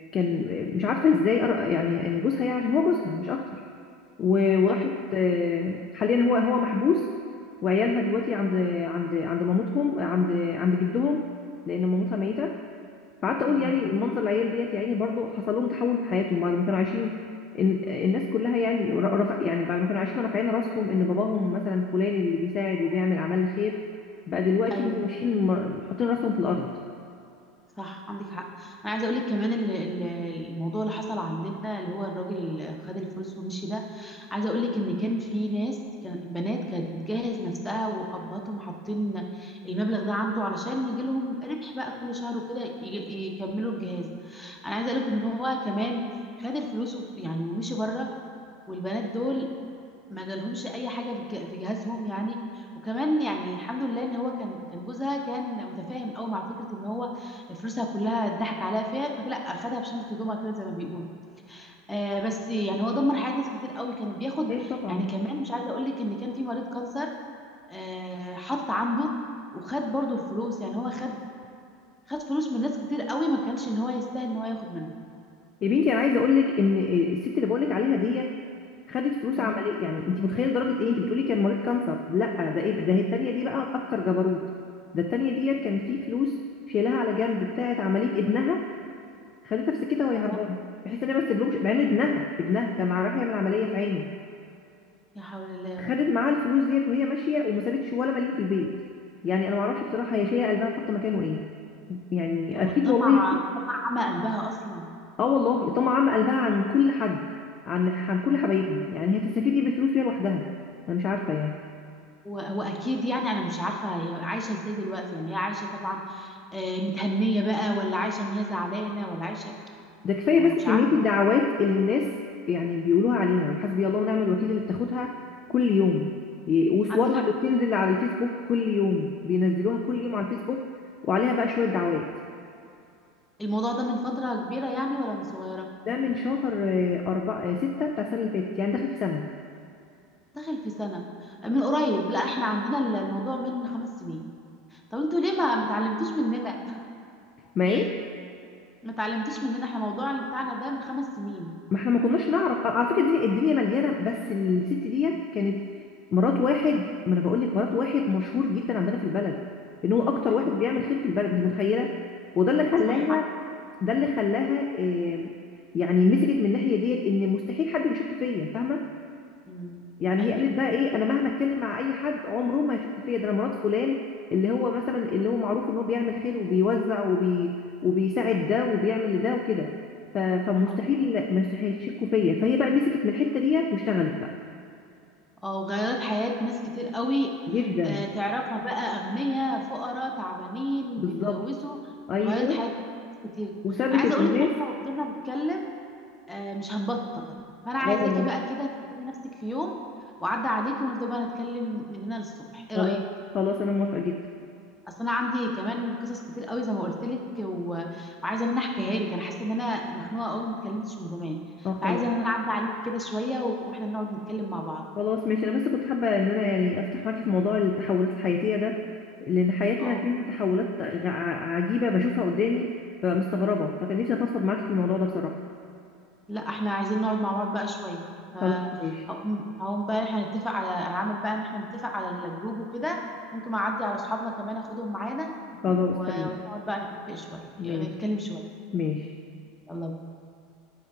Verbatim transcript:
كان مش عارفة إزاي أر يعني إن جوزها يعني هو جوزها مش أكتر، و وراحت حاليًا هو هو محبوس وعيالها دلوقتي عند عند عند مامتهم عند عند جدهم، لإن مامتها ميتة، فقعدت أقول يعني منظر العيال ديّة يا عيني برضه حصل لهم تحوّل في حياتهم بعد ما كانوا عايشين ال الناس كلّها يعني ر رف يعني بعد ما كانوا عايشين رافعين راسهم إن باباهم مثلًا فلان اللي بيساعد وبيعمل أعمال الخير، بقى دلوقتي أيوه. ماشيين م حاطين راسهم في الأرض. صح، عندِك حق. أنا عايزة أقول لِك كمان ال ال الموضوع اللي حصل عندنا اللي هو الراجل اللي خَد الفلوس ومشي ده، عايزة أقول لِك إن كان في ناس كانت بنات كانت بتجهّز نَفْسها وأبهاتهم حاطين المبلغ ده عنده علشان ييجي لهم ربح بقى كل شهر وكده ي يكمّلوا الجهاز. أنا عايزة أقول لِك إن هو كمان خَد الفلوس وف يعني ومشي برّه، والبنات دول ما جالهمش أي حاجة في ج في جهازهم يعني، وكمان يعني الحمد لله إن هو كان كان جوزها كان متفاهم أوي مع فكرة إن هو فلوسها كلّها اتضحك عليها فيها، فلأ أخدها في شنطة هدومها كده زي ما بيقولوا. آآ بس يعني هو دمّر حياة ناس كتير أوي، كان بياخد أيوه يعني طبعًا. كمان مش عايزة أقول لِك إن كان في مريض كانسر آآ حَط عنده وخَد برضه الفلوس، يعني هو خَد خَد فلوس من ناس كتير أوي ما كانش إن هو يستاهل إن هو ياخد منهم. يا بنتي أنا عايزة أقول لِك إن آآ الست اللي باقول لِك عليها ديّة خدت فلوس إمم. عملية يعني أنتِ متخيلة لدرجة إيه؟ أنتِ بتقولي كان مريض كانسر، لأ ده إيه ده هي التانية دي بقى أكتر جبروت، ده التانية ديّة كان في فلوس شايلاها على جنب بتاعة عملية ابنها، خدتها في سكتها وهي هربانة، بحيث إن هي ما تسيبلهمش مع إن ابنها ابنها كان رايح يعمل عملية في عينه. لا حول الله يا رب. خدت معاها الفلوس ديّة وهي ماشية وما سابتش ولا مليم في البيت، يعني أنا ما أعرفش بصراحة هي شايلة قلبها تحط مكانه إيه، يعني هو أكيد والله طمع طمع عمى قلبها أصلًا. آه والله طمع عمى قلبها عن كل حد، عن عن كل حبايبها، يعني هي تستفيد إيه بالفلوس وهي لوحدها؟ أنا مش عارفة يعني. و وأكيد يعني أنا مش عارفة هي عايشة إزاي دلوقتي، يعني هي عايشة طبعًا آآ متهنية بقى والّا عايشة إن هي زعلانة والّا عايشة ده كفاية يعني بس مش كمية عارفة. الدعوات اللي الناس يعني بيقولوها عليها، حسبي الله ونعم الوكيل اللي بتاخدها كل يوم، ي عندِك وصورها اللي حق. بتنزل على الفيسبوك كل يوم، بينزّلوها كل يوم على الفيسبوك وعليها بقى شوية دعوات. الموضوع ده من فترة كبيرة يعني والّا من صغيرة؟ ده من شهر أربع ستة بتاع السنة اللي فاتت، يعني داخل في سَنة. داخل في سَنة، من قريب، لأ إحنا عندنا ال الموضوع من خمس سنين. طَب أنتم ليه ما ما اتعلمتوش مننا؟ ما إيه؟ ما اتعلمتيش مننا، إحنا موضوع اللي بتاعنا ده من خمس سنين. ما إحنا ما كناش نعرف، أ على فكرة الدنيا الدنيا مليانة، بس الست ديّة كانت مرات واحد ما أنا باقول لِك مرات واحد مشهور جدًا عندنا في البلد، إن هو أكتر واحد بيعمل خير في البلد، أنتِ متخيلة؟ وده اللي صح. خلّاها ده اللي خلّاها آآ يعني مسكت من الناحية ديّة إن مستحيل حد يشُك فيّا، فاهمة؟ إمم. يعني هي قالت أيوه. بقى إيه، أنا مهما أتكلم مع أي حد عمرهم ما هيشُكّوا فيّا، ده أنا مرات فلان اللي هو مثلًا اللي هو معروف إن هو بيعمل خير وبيوزّع وبي وبيساعد ده وبيعمل لده وكده، ف أيوه. فمستحيل مستحيل يشكّوا فيّا، فهي بقى مسكت من الحتّة ديّة واشتغلت بقى. آه، وغيّرت حياة ناس كتير أوي جدًا. آآ تعرفها بقى أغنيا، فقرا، تعبانين، بالضبط. بيتجوّزوا، غيّرت أيوه. حياة ناس كتير. أنا وسابت عايزة أقول لِك إن الناس إحنا لو فضلنا نتكلم آآ مش هنبطّل، فأنا آه عايزاكِ بقى والله. كده تفضّلي نَفْسِك في يوم وأعدّي عليكِ ونفضل بقى نتكلم من هنا للصبح، إيه خلاص، رأيِك؟ خلاص أنا موافقة جدًا. أصل أنا عندي كمان قصص كتير أوي زي ما قُلت لِك و وعايزة إن أنا أحكيها لِك، أنا حاسة إن أنا مخنوقة أوي ما اتكلمتش من زمان، آه فعايزة إن خلاص. أنا أعدّي عليكِ كده شوية وإحنا نقعد نتكلم مع بعض. خلاص ماشي، أنا بس كنت حابة إن أنا يعني أفتح معاكِ في موضوع التحوّلات الحياتية ده، لإن حياتنا آه. فيها تحوّلات غ عجيبة باشوفها قدّامي بابقى مستغربة، فكان نفسي أفضفض معاكِ في الموضوع ده بصراحة. لأ إحنا عايزين نقعد مع بعض بقى شوية، ف خلاص ماشي. هاقوم هاقوم بقى إحنا نتفق على هاعمل بقى إن إحنا نتفق على الجروب وكده، ممكن أعدّي على صحابنا كمان آخدهم معانا و خلاص تمام. ونقعد بقى نتفق شوية، ي ماشي. نتكلم شوية. ماشي. يالّا بينا.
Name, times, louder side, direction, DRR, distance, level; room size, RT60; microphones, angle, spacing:
voice 1, 0.1-3.6 4.2-7.1 7.6-11.2 11.7-12.5 13.2-17.1 17.5-23.8 24.3-26.7 64.5-65.1 75.6-78.3 78.9-84.4 84.9-86.4 86.7-88.6 89.4-90.6 90.8-94.1 95.8-98.7 99.2-101.4 101.9-103.4 105.2-107.2 107.7-110.5 110.9-111.6 120.0-122.1 122.5-125.1 125.5-126.1 126.5-130.6 131.0-132.1 135.9-139.3 147.6-147.9 151.7-155.6 156.1-159.4 159.8-161.9 162.4-163.3 163.8-165.3 165.7-168.8 170.0-174.0 174.3-177.5 177.8-179.7 180.1-184.3 187.5-188.1 191.0-191.4 192.1-192.6 193.6-194.5 197.8-198.3 202.7-203.0 203.3-204.2 211.6-212.0 215.0-218.8 219.3-222.7 223.0-225.3 228.4-229.1 235.6-236.3 237.6-237.9 238.7-239.1, left 5 dB, 40° left, 2 dB, 0.5 m, -25 dB
voice 2, 13.5-13.8 24.7-25.0 27.8-35.8 36.0-46.0 46.4-48.1 48.7-49.5 50.1-61.1 61.5-67.1 67.7-69.1 69.5-71.2 72.1-74.9 79.4-79.6 90.1-90.4 95.1-95.9 102.5-103.4 103.7-104.9 112.2-119.5 120.4-120.8 126.9-127.1 133.4-135.7 140.3-144.3 144.7-146.8 147.7-147.8 148.8-151.6 160.3-160.5 163.1-163.2 169.5-169.8 170.2-170.5 180.6-180.9 185.4-187.3 187.8-191.8 192.2-192.7 193.2-193.5 193.9-195.7 196.3-199.1 199.4-199.8 200.2-203.0 204.9-214.8 219.8-220.0 226.3-228.7 229.1-233.0 233.3-235.3 235.8-237.4 237.6-238.4 239.7-239.9, equal, 10° left, 1 dB, 1.0 m, -30 dB
9.7 x 4.4 x 3.6 m, 2.5 s
hypercardioid pair, 85°, 0 cm